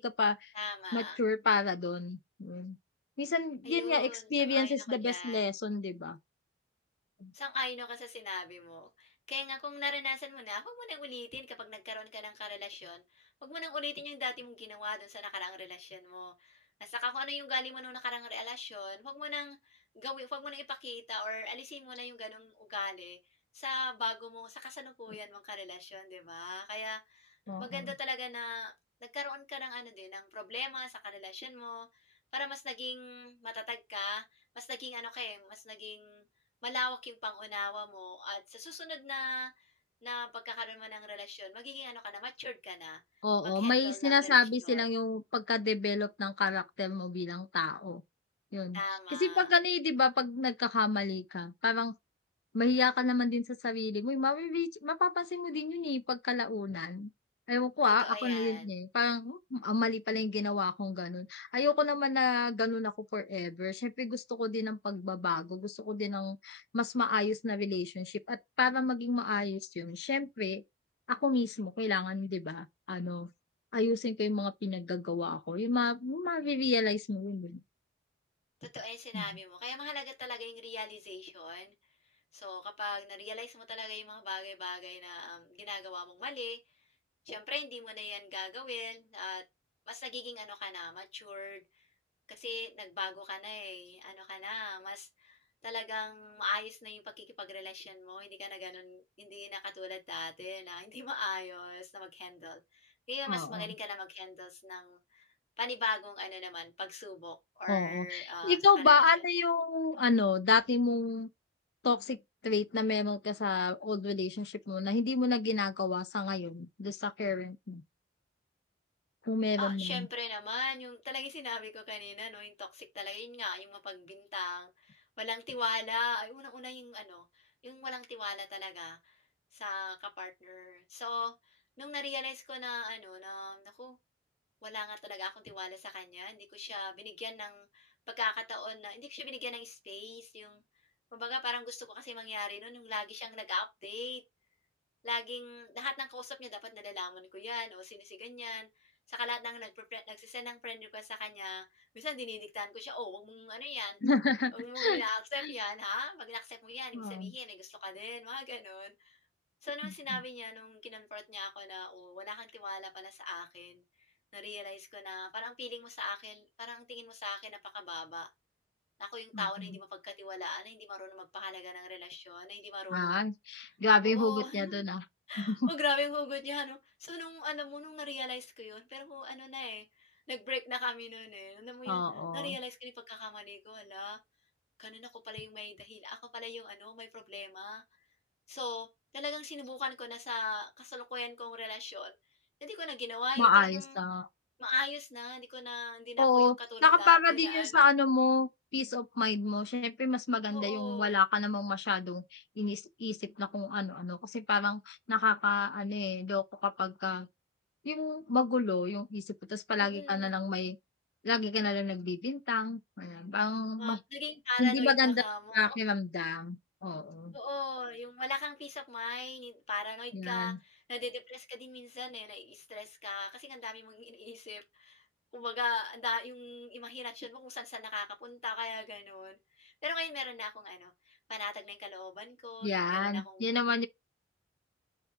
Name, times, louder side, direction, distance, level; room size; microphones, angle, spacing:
voice 1, 0.0-0.4 0.9-2.8 3.2-6.2 7.2-7.3 27.5-27.9 43.2-48.0 48.5-48.8 49.2-51.9 52.5-57.1 57.5-70.6 71.1-73.3 73.7-77.6 79.1-79.2 103.3-103.7 107.7-111.3 111.8-112.2 112.4-117.8 119.3-120.1 154.0-155.0 155.4-155.5 156.9-157.3 159.8-160.2 169.3-169.4 172.9-175.0 175.4-175.7 181.9-182.6 193.4-194.3 196.2-196.6 196.8-207.3 207.8-210.8 211.2-214.0 214.6-215.2 215.5-217.3 220.1-220.6 232.6-233.9, left 5 dB, 70° left, 0.6 m, -30 dB
voice 2, 0.5-1.2 3.6-5.5 7.3-23.2 23.5-28.7 29.0-31.9 32.3-34.3 34.6-36.2 36.6-39.5 40.0-43.0 43.4-44.8 48.7-49.5 58.0-58.7 78.6-81.7 82.3-86.6 87.3-89.4 89.9-91.6 92.4-105.2 105.6-108.6 108.9-109.0 119.6-127.2 127.6-129.0 129.5-131.3 131.8-134.0 134.6-140.6 141.1-144.2 145.0-148.7 149.1-154.0 154.5-159.2 159.6-163.8 164.3-168.3 169.0-173.2 174.0-174.8 175.3-182.0 182.3-184.2 184.8-187.8 188.5-188.9 189.1-192.1 192.6-194.0 194.6-197.9 200.5-201.2 209.8-210.3 213.8-215.8 217.3-225.0 225.3-233.4, left 4 dB, 35° left, 1.7 m, -40 dB
5.4 x 3.7 x 5.2 m
head